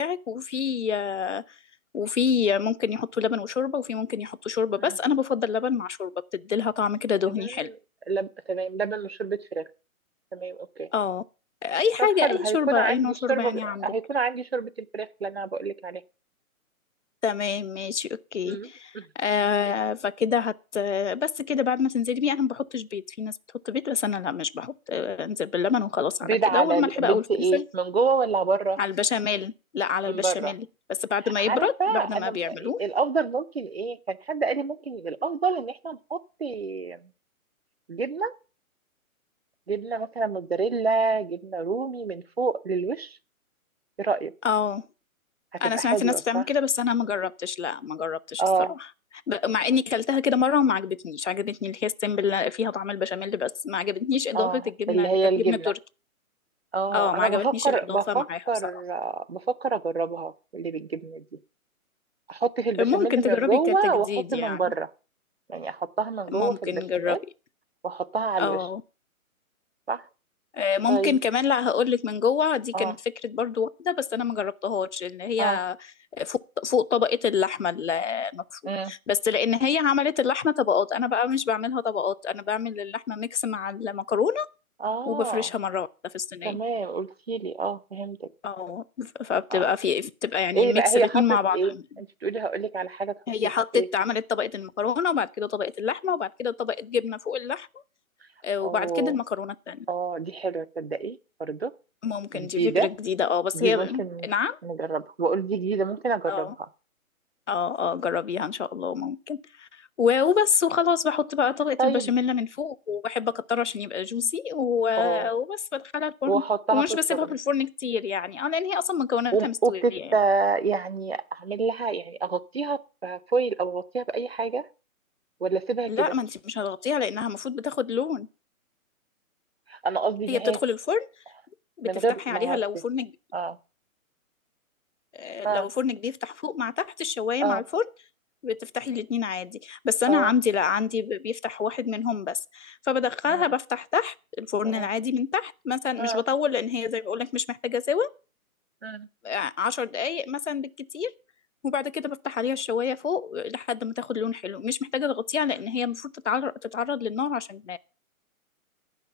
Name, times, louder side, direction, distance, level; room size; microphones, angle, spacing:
voice 1, 0.0-1.4 1.9-7.7 10.9-11.2 11.6-13.9 17.2-23.4 23.7-27.2 27.5-27.6 28.8-30.7 31.0-32.8 44.4-44.8 45.6-48.4 49.3-55.1 55.5-55.7 56.9-58.8 62.8-64.6 66.3-67.2 68.4-68.8 70.5-73.0 73.2-75.8 76.1-84.5 85.1-85.9 86.1-86.6 88.4-91.8 93.3-97.7 98.4-99.9 102.0-104.6 106.3-106.5 107.5-109.7 110.0-116.4 116.7-120.1 125.9-128.3 130.3-131.1 131.8-133.1 135.1-137.9 138.4-148.1 149.2-151.1 151.6-157.8, left 7 dB, 55° left, 0.5 m, -27 dB
voice 2, 7.4-7.7 8.1-9.7 10.3-10.9 12.2-16.0 18.4-18.7 18.9-19.1 26.2-28.8 30.1-30.5 31.4-37.0 37.9-38.3 39.7-43.2 44.0-44.3 45.6-46.4 48.4-48.7 54.3-54.6 54.9-55.7 56.7-61.2 62.3-64.9 65.5-67.2 67.8-68.6 69.9-70.0 70.9-71.2 72.7-72.9 75.4-75.6 78.7-78.9 84.8-85.5 86.4-88.3 89.5-89.6 90.5-91.2 91.5-91.7 92.0-93.1 93.7-93.9 98.6-99.2 99.9-101.7 102.3-102.9 103.5-104.3 104.6-106.5 111.8-112.1 115.0-115.3 116.3-116.8 117.1-117.3 119.3-124.7 125.4-126.1 129.7-130.6 131.8-132.6 133.3-133.6 135.4-135.7 137.4-137.6 140.1-140.3 143.3-143.4 144.6-144.9 146.0-146.2 148.8-149.1, right 4 dB, 45° right, 0.5 m, -27 dB
15.5 x 5.8 x 5.6 m
hypercardioid pair, 175°, 43 cm